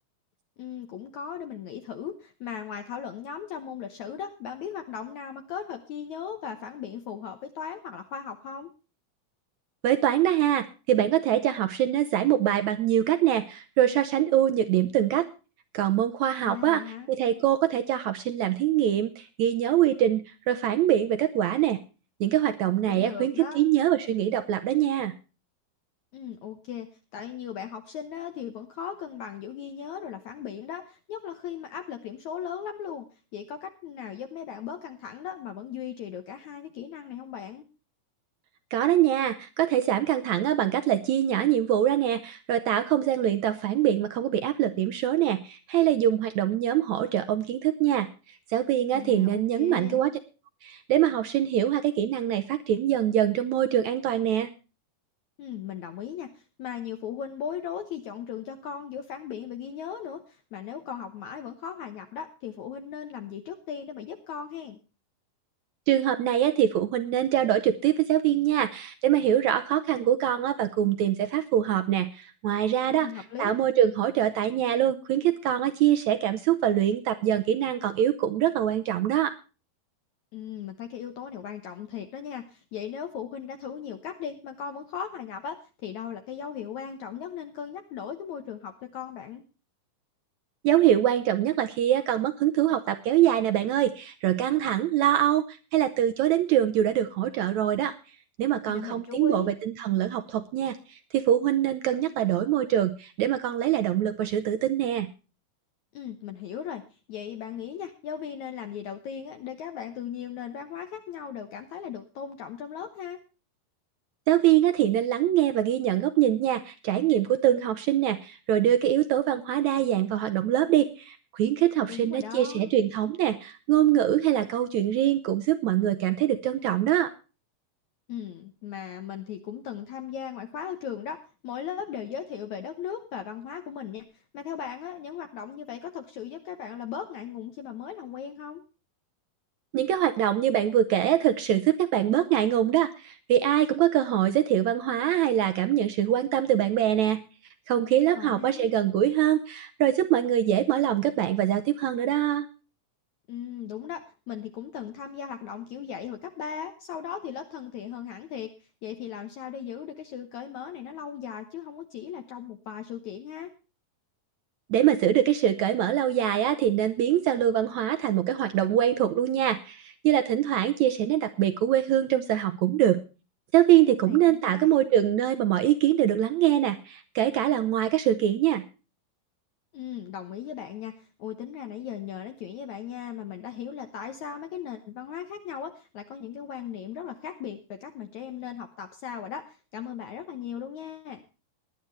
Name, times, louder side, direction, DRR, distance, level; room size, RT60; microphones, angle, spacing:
voice 1, 0.6-8.7 16.4-17.1 22.9-23.6 26.1-26.9 27.1-33.1 33.3-37.6 48.9-50.0 55.4-64.8 72.9-73.6 80.3-85.6 85.8-89.4 98.7-99.5 105.9-106.8 107.1-113.2 121.9-122.7 128.1-131.2 131.4-138.6 148.2-148.7 153.3-163.5 174.0-174.9 179.7-191.2, left 8 dB, 65° left, 6 dB, 2.0 m, -37 dB
voice 2, 9.8-15.3 15.7-16.8 17.1-21.8 22.2-25.1 38.7-48.1 48.5-50.1 50.6-54.5 65.9-79.3 90.6-97.9 98.4-105.1 114.3-127.1 139.7-147.2 147.7-152.5 164.7-173.0 173.5-178.6, right 11 dB, 80° right, 9 dB, 1.7 m, -24 dB
20.0 x 11.0 x 3.1 m, 0.32 s
omnidirectional pair, 4.2 m